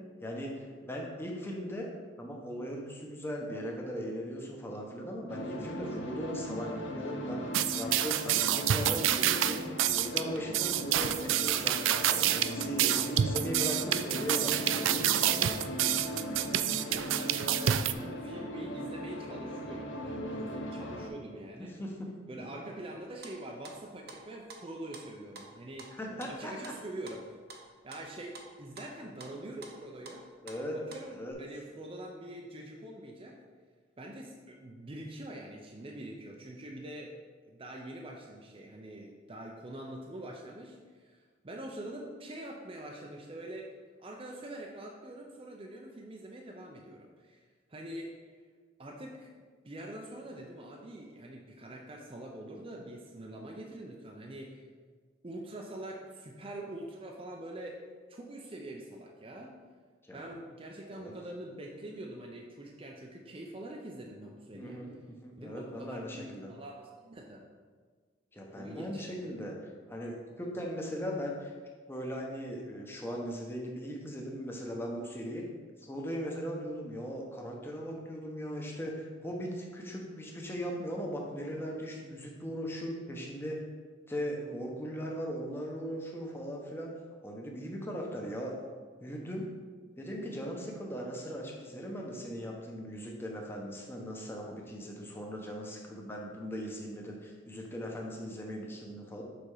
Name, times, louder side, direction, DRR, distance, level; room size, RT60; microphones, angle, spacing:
voice 1, 0.2-1.9 2.2-7.4 7.7-15.6 21.6-22.6 25.9-26.8 30.4-30.8 31.1-31.4 60.1-60.3 60.9-61.1 64.5-66.5 68.3-71.5 71.9-75.5 75.8-83.6 84.1-86.9 87.2-88.5 89.0-89.5 90.0-99.2, equal, 10° left, -1 dB, 0.9 m, -39 dB
sound 1, 5.3-21.1, equal, 70° left, 0.9 m, -38 dB
sound 2, 7.5-17.9, right 11 dB, 80° right, 0.3 m, -28 dB
voice 2, 16.8-21.7 22.3-26.0 26.3-27.2 27.8-30.2 30.7-33.4 34.0-37.1 37.5-43.7 44.0-47.4 47.7-48.1 48.8-54.6 55.2-57.8 58.1-59.5 60.1-64.8 65.4-67.4 68.6-69.1, right 1 dB, 30° right, 0 dB, 0.6 m, -44 dB
sound 3, 23.1-24.2 24.5-31.3, right 3 dB, 55° right, 0.9 m, -50 dB
6.7 x 4.3 x 4.9 m, 1.5 s
head